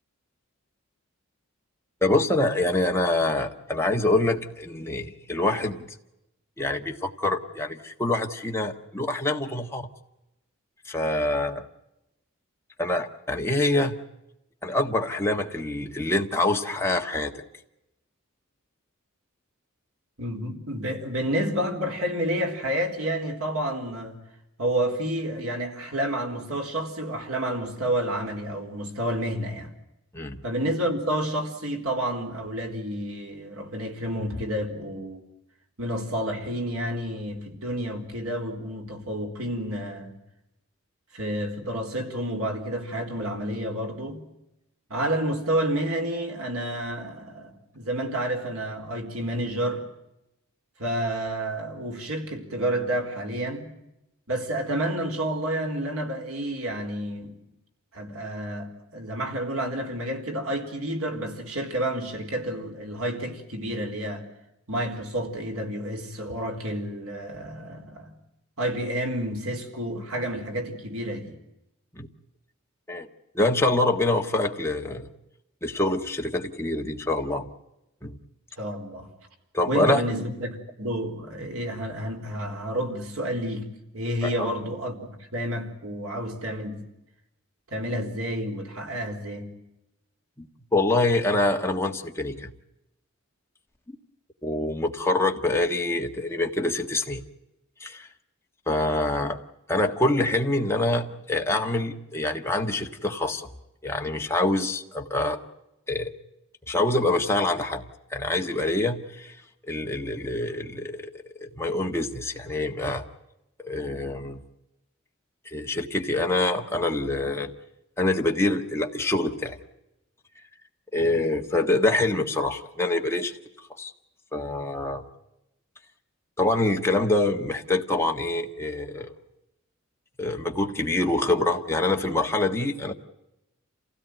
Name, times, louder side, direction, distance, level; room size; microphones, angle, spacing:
voice 1, 2.0-5.8 6.6-9.8 10.8-11.6 12.8-14.0 14.6-17.3 30.1-30.4 71.9-72.1 72.9-73.1 73.3-75.1 75.6-77.5 78.0-78.2 79.5-80.0 84.2-84.3 90.4-92.5 94.4-97.2 97.8-98.1 98.7-99.4 99.7-103.5 103.8-105.4 105.9-106.1 106.7-107.8 108.1-109.3 109.7-111.1 111.4-113.0 113.6-114.4 115.4-117.5 118.0-119.6 120.9-123.4 123.8-123.9 124.3-125.1 126.4-129.1 130.2-132.9, left 2 dB, 10° left, 1.6 m, -25 dB
voice 2, 20.2-24.2 24.6-29.7 30.4-35.2 35.8-40.1 41.1-44.2 44.9-49.8 50.8-53.7 54.3-57.3 57.9-64.2 64.7-68.1 68.6-71.3 78.6-79.1 79.7-83.7 83.9-86.8 87.7-89.5, right 1 dB, 75° right, 4.3 m, -30 dB
27.5 x 16.5 x 9.2 m
head